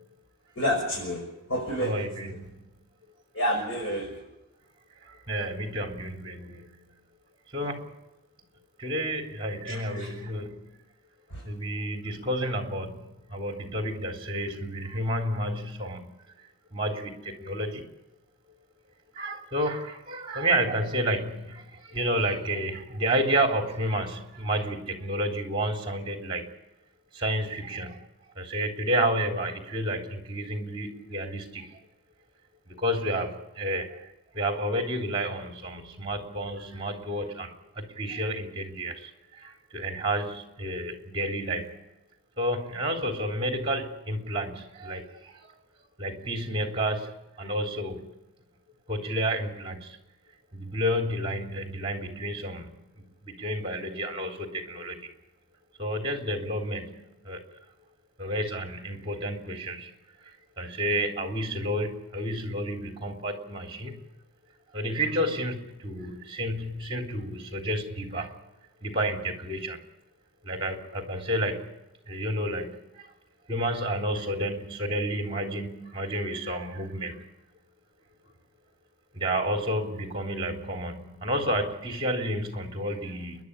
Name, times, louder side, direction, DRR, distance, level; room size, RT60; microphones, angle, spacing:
voice 1, 0.5-2.4 3.3-4.2 9.7-10.1 11.3-11.4, equal, 70° left, -2 dB, 6.6 m, -30 dB
voice 2, 1.8-2.7 5.0-6.7 7.5-7.9 8.8-10.7 11.4-13.0 13.3-16.1 16.7-17.8 19.1-26.5 27.1-28.0 28.3-31.8 32.7-34.0 34.3-41.8 42.4-45.5 46.0-48.1 48.9-50.0 50.5-52.7 53.0-55.1 55.8-57.4 58.2-59.9 60.6-64.0 64.7-68.3 68.8-69.8 70.4-71.7 72.1-73.1 73.5-77.3 79.1-83.4, right 1 dB, 25° right, 3 dB, 3.4 m, -30 dB
29.0 x 11.5 x 10.0 m, 0.94 s
head